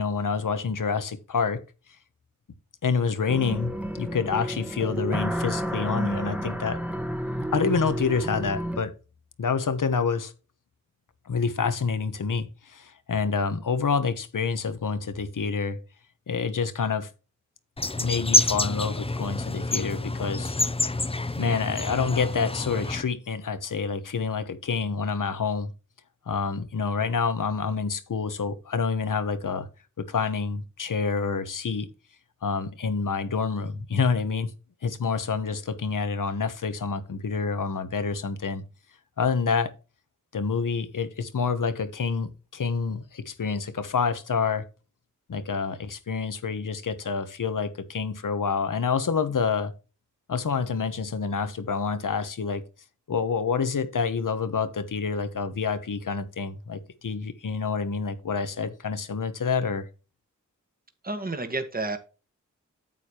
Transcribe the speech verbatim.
know, when I was watching Jurassic Park and it was raining, you could actually feel the rain physically on you. And I think that I don't even know theaters had that, but that was something that was really fascinating to me. And um, overall, the experience of going to the theater, it just kind of made me fall in love with going to the theater because, man, I, I don't get that sort of treatment, I'd say, like feeling like a king when I'm at home. Um, you know, right now I'm, I'm in school, so I don't even have like a reclining chair or seat um, in my dorm room. You know what I mean? It's more so I'm just looking at it on Netflix on my computer or my bed or something. Other than that, the movie it, it's more of like a king king experience, like a five star like a experience where you just get to feel like a king for a while. And I also love the. I also wanted to mention something after, but I wanted to ask you like, well, what what is it that you love about the theater, like a V I P kind of thing? Like, do you, you know what I mean? Like what I said, kind of similar to that, or Um, I mean, I get that.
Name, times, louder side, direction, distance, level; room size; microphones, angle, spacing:
voice 1, 0.0-1.6 2.8-6.8 7.5-8.9 9.4-10.3 11.3-15.8 16.3-17.1 18.0-20.6 21.4-25.7 26.3-29.7 30.0-31.9 32.4-34.5 34.8-38.6 39.2-39.7 40.3-44.6 45.3-49.7 50.3-52.6 53.1-59.9, left 5 dB, 85° left, 1.2 m, -27 dB
sound 1, 3.3-8.8, equal, 5° right, 1.3 m, -30 dB
sound 2, 17.8-23.0, left 2 dB, 20° left, 0.7 m, -27 dB
voice 2, 61.0-62.0, right 2 dB, 30° right, 1.6 m, -30 dB
9.1 x 8.6 x 3.0 m
wide cardioid pair, 55°, 31 cm